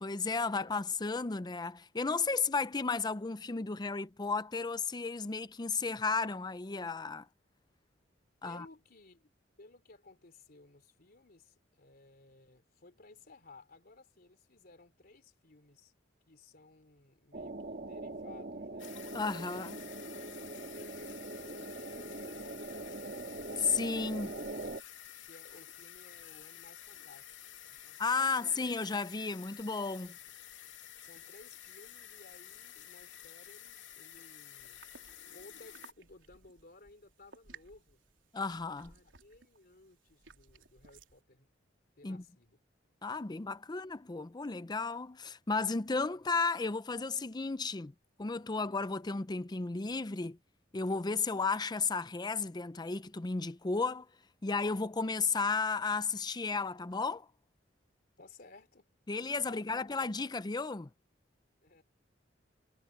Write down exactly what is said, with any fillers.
Pois é, vai passando, né? Eu não sei se vai ter mais algum filme do Harry Potter ou se eles meio que encerraram aí a, a... Pelo que, pelo que aconteceu nos filmes, é, foi para encerrar. Agora sim, eles fizeram três filmes que são meio que derivados, né? Aham. Sim. Que é, o filme é o Animais Fantásticos. Então são Ah, sim, eu já vi, muito bom. São três filmes e aí na história ele, ele conta o Dumbledore ainda estava novo, Aham. né? Bem antes do, do Harry Potter ter Em- nascido. Ah, bem bacana, pô. Pô, legal. Mas então tá, eu vou fazer o seguinte, como eu tô agora, vou ter um tempinho livre, eu vou ver se eu acho essa Resident aí que tu me indicou, e aí eu vou começar a assistir ela, tá bom? Tá certo. Beleza, obrigada pela dica, viu?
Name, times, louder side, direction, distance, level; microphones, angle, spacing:
voice 1, 0.0-7.3 8.4-8.7 19.1-19.8 23.6-24.3 28.0-30.1 38.3-38.9 42.0-42.2 43.0-47.9 48.2-50.4 50.7-54.1 54.4-57.3 59.1-60.9, left 4 dB, 20° left, 0.5 m, -33 dB
voice 2, 8.4-9.3 9.6-15.9 16.3-18.9 19.5-19.9 20.3-23.2 25.2-28.7 30.1-30.2 31.0-34.8 35.3-38.0 38.9-41.5 42.0-42.6 58.2-58.9 59.4-59.9 61.6-61.8, left 3 dB, 55° left, 3.4 m, -58 dB
sound 1, 17.3-24.8, right 2 dB, 50° right, 2.3 m, -42 dB
sound 2, 18.8-35.9, left 11 dB, 85° left, 2.4 m, -51 dB
sound 3, 34.6-41.2, right 5 dB, 85° right, 3.9 m, -59 dB
head